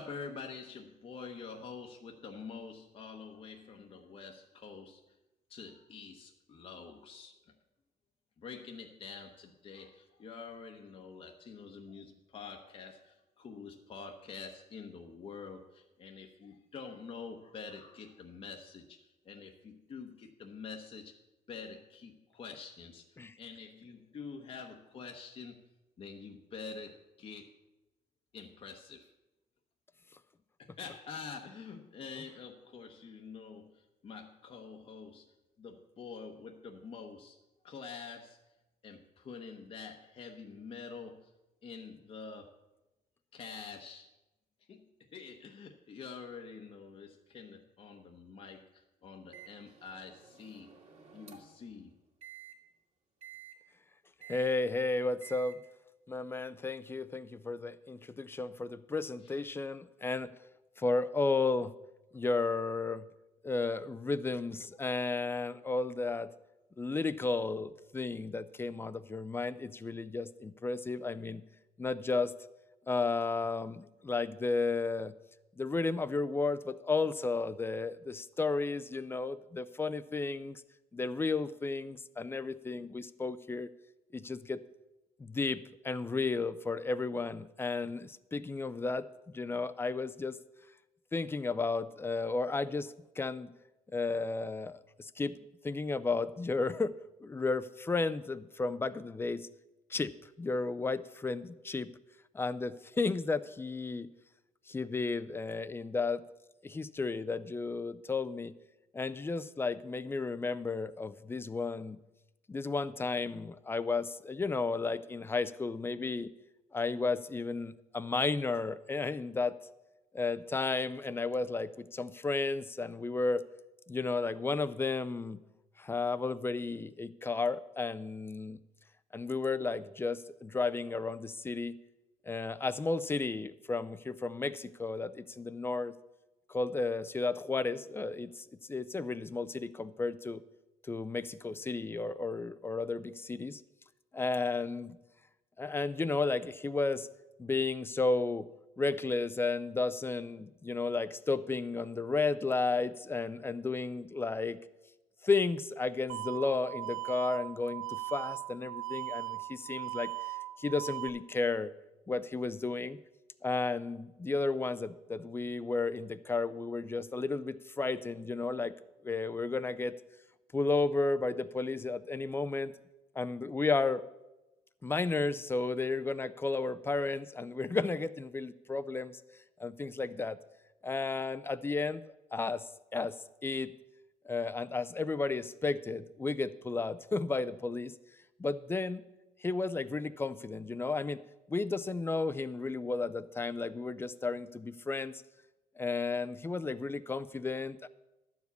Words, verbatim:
What's up, everybody? It's your boy, your host with the most, all the way from the West Coast to East Los. Breaking it down today. You already know Latinos in Music Podcast, coolest podcast in the world. And if you don't know, better get the message. And if you do get the message, better keep questions. And if you do have a question, then you better get impressive. And of course, you know my co-host, the boy with the most class, and putting that heavy metal in the cash. You already know it's Kenneth on the mic on the M I C U C. Hey, hey, what's up, my man? Thank you, thank you for the introduction, for the presentation, and for all your uh, rhythms and all that lyrical thing that came out of your mind. It's really just impressive. I mean, not just um, like the the rhythm of your words, but also the the stories, you know, the funny things, the real things, and everything we spoke here. It just get deep and real for everyone. And speaking of that, you know, I was just thinking about, uh, or I just can't uh, skip thinking about your your friend from back in the days, Chip, your white friend Chip, and the things that he he did uh, in that history that you told me, and you just like make me remember of this one. This one time I was, you know, like in high school, maybe I was even a minor in that uh, time, and I was like with some friends, and we were, you know, like one of them have already a car, and and we were like just driving around the city, uh, a small city from here from Mexico that it's in the north called uh, Ciudad Juárez. Uh, it's it's it's a really small city compared to to Mexico City or, or or other big cities, and and you know, like he was being so reckless and doesn't, you know, like stopping on the red lights and and doing like things against the law in the car and going too fast and everything, and he seems like he doesn't really care what he was doing. And the other ones that, that we were in the car, we were just a little bit frightened, you know, like uh, we're gonna get pulled over by the police at any moment, and we are minors, so they're gonna call our parents, and we're gonna get in real problems and things like that. And at the end, as as it uh, and as everybody expected, we get pulled out by the police. But then he was like really confident, you know. I mean, we doesn't know him really well at that time. Like we were just starting to be friends, and he was like really confident.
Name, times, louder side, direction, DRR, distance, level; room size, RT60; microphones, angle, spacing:
voice 1, 0.0-5.0 5.5-7.5 8.4-21.1 21.5-25.6 26.0-27.5 28.3-29.1 30.6-35.3 35.6-37.4 37.6-38.4 38.8-41.3 41.6-42.5 43.3-44.1 44.7-50.7 51.1-51.9 59.2-59.4, left 5 dB, 40° left, 2 dB, 0.9 m, -47 dB
Microwave oven, 49.3-51.6 52.2-52.5 53.2-53.5 54.2-54.6 55.2-55.5, right 9 dB, 45° right, 2.0 m, -52 dB
voice 2, 54.3-55.6 56.1-60.3 60.8-61.7 62.1-63.0 63.4-66.3 66.8-71.4 71.8-72.3 72.9-75.1 75.6-80.6 80.9-83.7 84.1-84.6 85.2-89.1 89.3-90.4 91.1-93.5 93.9-95.4 95.6-96.9 97.2-99.5 99.9-101.9 102.3-104.1 104.7-106.2 106.6-108.5 108.9-112.0 112.5-116.3 116.7-119.5 120.1-123.4 123.9-125.4 125.8-128.6 129.1-131.8 132.3-135.9 136.5-140.4 140.9-143.6 144.1-145.0 145.6-147.1 147.4-148.5 148.8-154.6 155.2-161.7 162.1-163.0 163.4-168.7 169.0-169.9 170.5-172.7 173.2-174.0 174.8-179.2 179.6-180.4 180.8-182.0 182.3-182.6 182.9-183.1 183.4-183.7 184.3-188.0 188.4-189.1 189.4-191.2 191.5-195.1 195.8-197.9, left 3 dB, 15° left, 15 dB, 0.4 m, -33 dB
sound 1, 156.1-161.1, right 18 dB, 85° right, 0.6 m, -39 dB
11.5 x 4.9 x 8.1 m, 1.0 s
cardioid pair, 110°, 14 cm